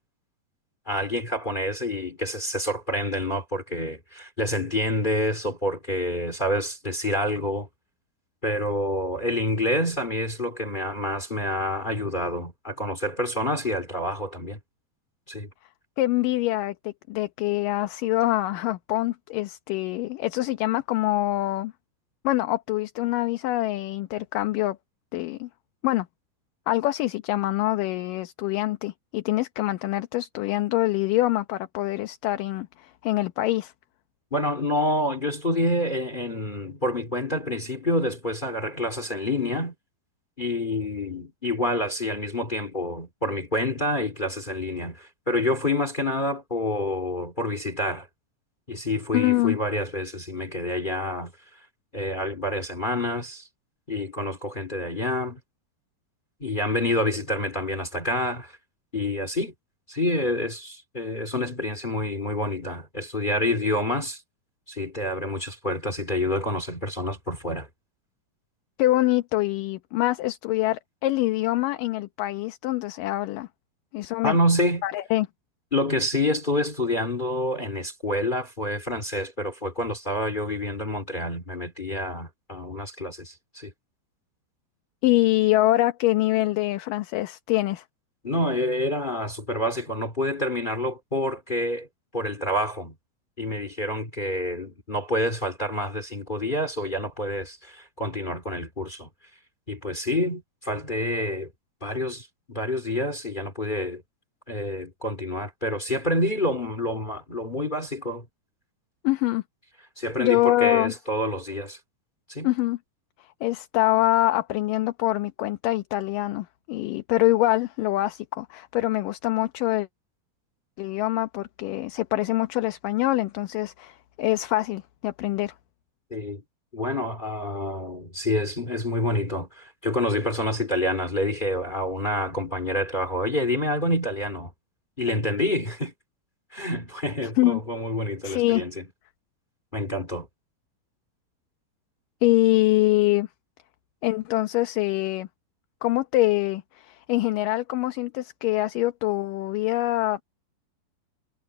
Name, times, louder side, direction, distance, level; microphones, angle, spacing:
voice 1, 0.8-7.7 8.4-14.6 15.3-15.5 34.3-39.7 40.4-48.1 48.7-51.3 51.9-53.5 53.9-55.4 56.4-58.6 58.9-59.5 59.9-64.2 64.7-67.7 74.2-74.8 75.7-83.7 88.2-91.9 92.1-92.9 93.4-99.1 99.7-101.5 101.8-104.0 104.5-108.2 110.0-111.8 112.3-112.5 126.1-126.4 126.7-134.5 135.0-135.9 136.5-138.9 139.7-140.3, left 1 dB, 20° left, 1.6 m, -27 dB
voice 2, 16.0-21.7 22.2-24.8 25.1-25.5 25.8-26.1 26.7-33.7 49.1-49.6 68.8-73.5 73.9-74.4 74.8-75.3 85.0-87.8 109.0-109.4 110.2-110.9 112.4-112.8 113.4-119.9 120.8-125.5 137.4-137.6 138.2-138.6 142.2-143.3 144.0-145.3 145.8-150.2, left 17 dB, 70° left, 2.3 m, -24 dB
omnidirectional pair, 4.4 m